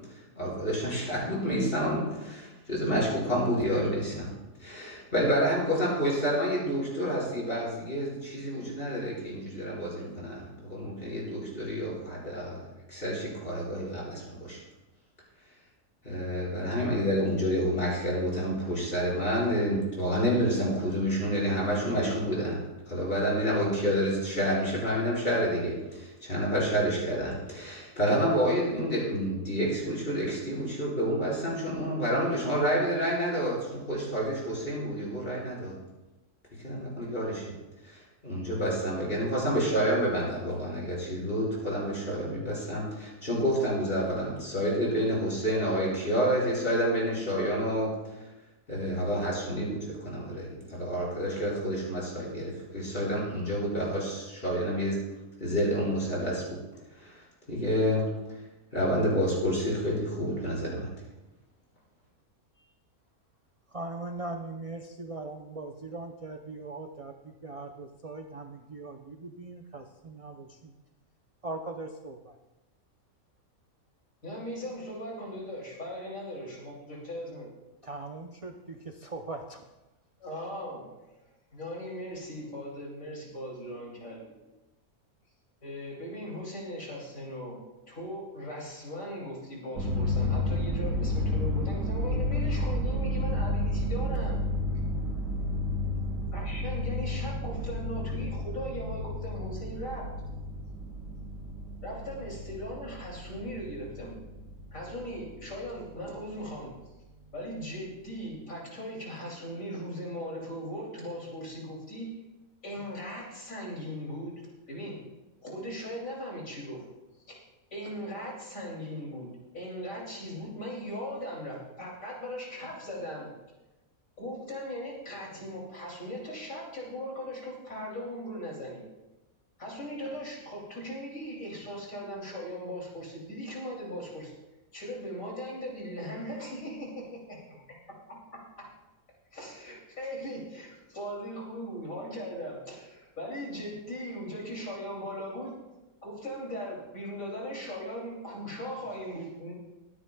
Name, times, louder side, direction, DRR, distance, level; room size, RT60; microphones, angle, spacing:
voice 1, 0.1-4.3 4.6-12.6 12.9-14.6 16.0-35.7 36.5-37.5 37.8-47.9 48.7-55.0 55.4-56.6 57.0-58.1 58.7-60.9, equal, 35° left, -6 dB, 5.2 m, -29 dB
voice 2, 63.7-70.7 71.4-72.3 77.8-79.6, right 2 dB, 40° right, 3 dB, 0.4 m, -40 dB
voice 3, 74.2-77.5 80.2-80.9 81.5-84.4 85.6-87.6 87.9-94.4 96.3-100.0 101.8-104.1 104.7-106.7 107.3-112.1 112.6-114.4 114.7-115.0 115.4-116.8 117.3-117.4 117.7-119.3 119.5-123.3 124.2-128.8 129.6-134.3 134.7-137.1 138.1-138.7 139.3-145.5 146.0-149.5, equal, 60° left, -3 dB, 3.3 m, -38 dB
sound 1, 89.8-105.8, left 1 dB, 85° right, 2.7 m, -31 dB
23.0 x 9.9 x 2.3 m, 1.0 s
omnidirectional pair, 1.6 m